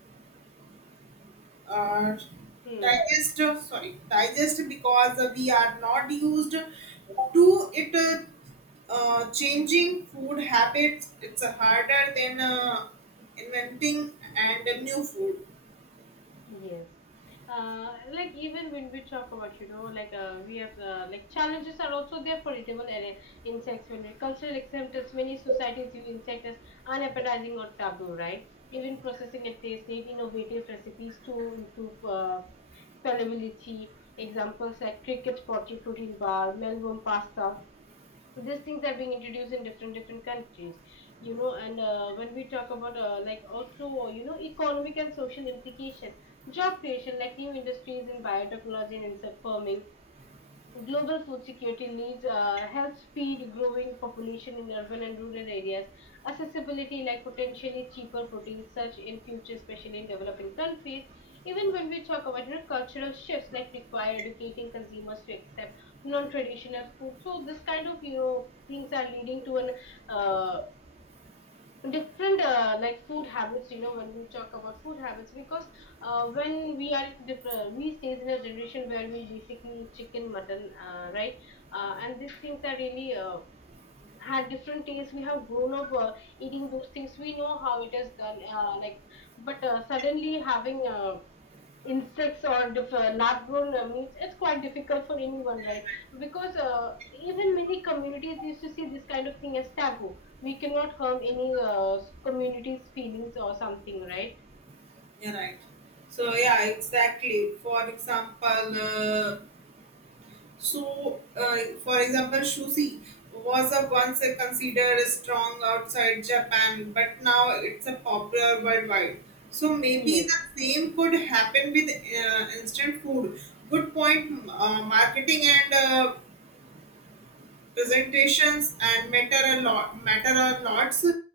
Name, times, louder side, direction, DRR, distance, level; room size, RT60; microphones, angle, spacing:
voice 1, 1.7-2.2 2.8-6.6 7.1-8.2 8.9-10.9 11.4-12.8 13.4-14.1 14.3-15.3 95.6-95.9 105.2-105.5 106.2-109.4 110.6-113.0 113.4-119.1 119.6-123.4 123.7-126.1 127.8-131.1, right 3 dB, 35° right, 4 dB, 0.4 m, -25 dB
voice 2, 2.7-3.0 16.5-16.9 17.5-26.5 26.9-28.4 28.7-32.4 33.0-33.9 34.2-37.6 38.4-46.1 46.5-49.8 50.7-52.9 53.2-55.8 56.2-61.0 61.4-63.6 63.9-65.7 66.0-70.6 71.8-81.3 81.7-83.4 84.2-91.2 91.8-100.1 100.4-104.3 120.0-120.2, left 3 dB, 90° left, 5 dB, 0.5 m, -33 dB
2.4 x 2.3 x 2.3 m, 0.32 s
head